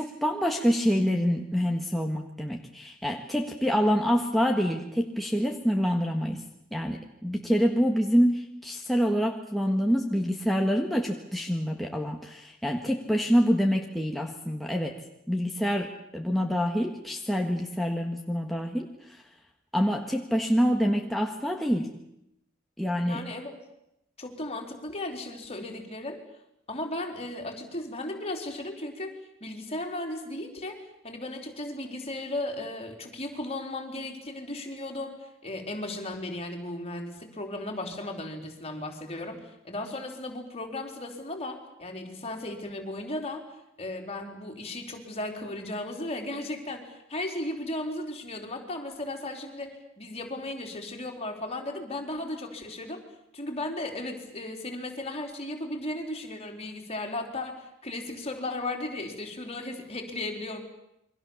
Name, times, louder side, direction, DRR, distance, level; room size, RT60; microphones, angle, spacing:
voice 1, 0.0-6.4 6.7-15.0 15.3-19.2 19.7-21.9 22.8-23.2, equal, ahead, 1 dB, 1.6 m, -26 dB
voice 2, 23.0-23.5 24.2-26.2 26.7-29.1 29.4-43.4 43.8-53.1 53.3-60.6, left 1 dB, 30° left, 3 dB, 4.1 m, -36 dB
28.5 x 23.5 x 7.2 m, 0.81 s
head